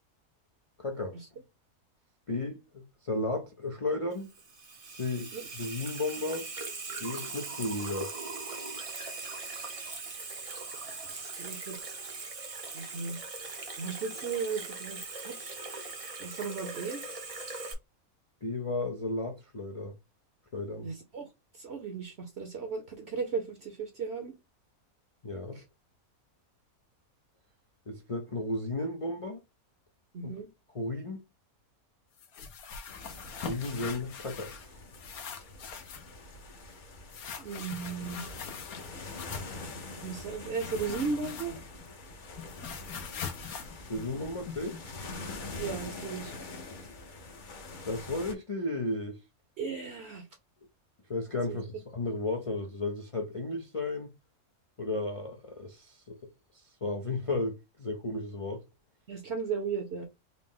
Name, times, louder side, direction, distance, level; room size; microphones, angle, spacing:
voice 1, 0.8-1.1 2.3-4.3 4.9-6.5 7.0-8.1 18.4-19.9 20.5-20.9 25.2-25.6 27.9-29.4 30.2-30.3 30.7-31.2 33.4-34.8 43.9-44.8 47.8-49.2 51.1-54.1 54.8-58.6, left 2 dB, 60° left, 0.3 m, -34 dB
Water tap faucet / Sink (filling or washing), 4.1-17.7, right 3 dB, 40° right, 0.5 m, -40 dB
voice 2, 10.7-12.0 12.7-13.2 13.8-15.6 16.2-17.1 20.8-24.3 25.5-25.6 30.1-30.5 37.4-38.2 40.0-41.5 45.6-46.3 49.6-50.2 51.5-51.6 59.1-60.0, right 5 dB, 55° right, 0.9 m, -36 dB
sound 1, 32.2-34.7 34.9-36.1 37.1-39.6 40.5-41.8 42.1-44.8, left 7 dB, 80° left, 1.2 m, -42 dB
sound 2, 32.9-48.3, left 3 dB, 45° left, 0.7 m, -44 dB
4.0 x 2.1 x 3.6 m
omnidirectional pair, 1.5 m